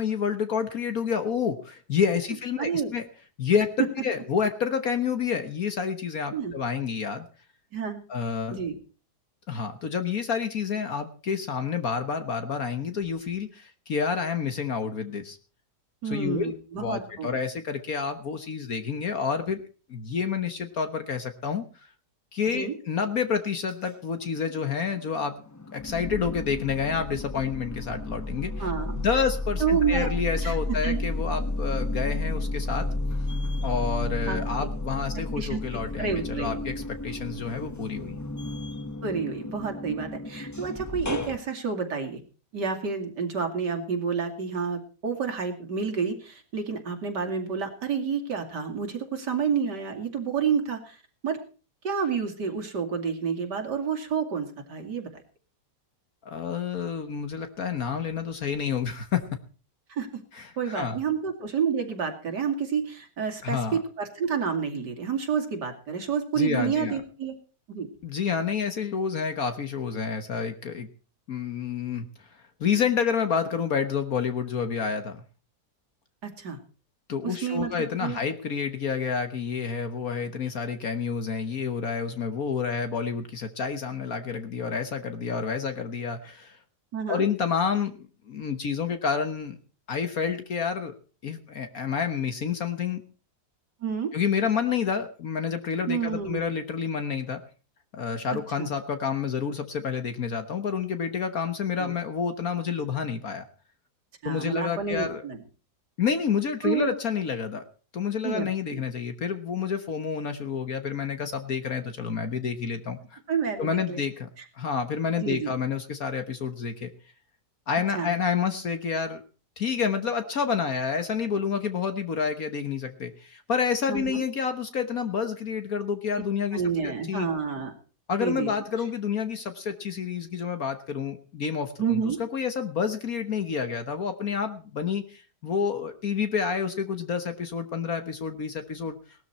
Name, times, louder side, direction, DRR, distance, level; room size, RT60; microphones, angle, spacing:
voice 1, 0.0-3.0 3.4-7.3 8.1-8.6 9.5-15.4 16.0-19.6 19.9-21.6 22.3-25.3 25.7-28.7 28.9-32.9 33.6-38.2 56.2-59.2 60.3-61.0 63.4-63.8 66.4-67.0 68.0-70.9 71.3-72.3 72.6-75.2 77.1-86.6 87.1-89.6 89.9-90.9 91.2-93.0 94.1-97.4 97.9-103.4 104.2-105.2 106.0-107.6 107.9-113.2 113.6-114.3 114.5-116.9 117.7-119.2 119.6-127.3 128.1-139.0, left 6 dB, 60° left, 8 dB, 1.6 m, -29 dB
voice 2, 2.6-2.9 6.3-6.5 7.7-8.0 8.5-8.8 16.0-17.3 22.5-22.7 28.6-29.0 29.6-30.1 30.4-31.0 34.3-34.7 35.4-36.6 39.0-42.2 42.5-51.0 51.2-51.4 51.8-55.1 59.9-60.2 60.6-67.4 67.7-67.9 76.2-76.6 77.2-78.2 86.9-87.2 93.8-94.1 95.9-96.5 98.3-98.7 101.8-101.9 104.2-105.4 106.6-106.9 108.2-108.8 113.3-114.0 115.2-115.5 117.9-118.1 123.9-124.2 126.5-127.7 128.2-128.5 131.8-132.2, right 6 dB, 75° right, 4 dB, 3.2 m, -29 dB
sound 1, 24.3-25.1 25.5-41.4, left 2 dB, 20° left, 0.4 m, -32 dB
18.5 x 13.0 x 4.3 m, 0.37 s
omnidirectional pair, 1.8 m